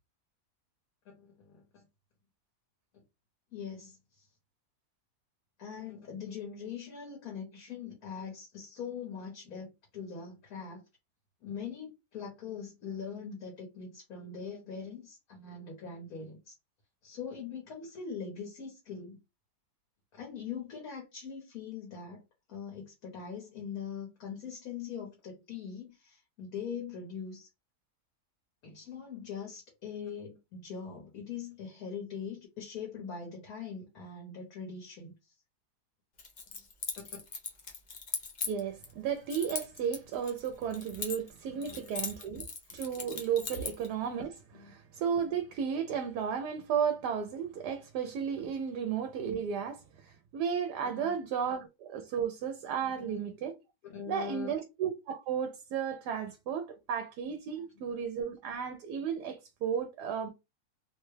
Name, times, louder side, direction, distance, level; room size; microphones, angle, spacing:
voice 1, 1.1-1.8 3.5-4.3 5.6-10.8 11.4-16.5 17.0-19.2 20.1-22.2 22.5-27.5 28.6-35.1 36.5-36.6 41.5-41.9 44.5-44.7 50.9-51.1 52.8-53.1 53.8-54.5, left 6 dB, 65° left, 1.4 m, -42 dB
Keys jangling, 36.2-38.9 39.3-41.4 41.6-43.9, left 4 dB, 50° left, 0.5 m, -39 dB
voice 2, 38.5-42.5 42.7-53.6 54.1-60.3, right 7 dB, 80° right, 1.1 m, -34 dB
3.2 x 2.2 x 3.2 m
omnidirectional pair, 1.7 m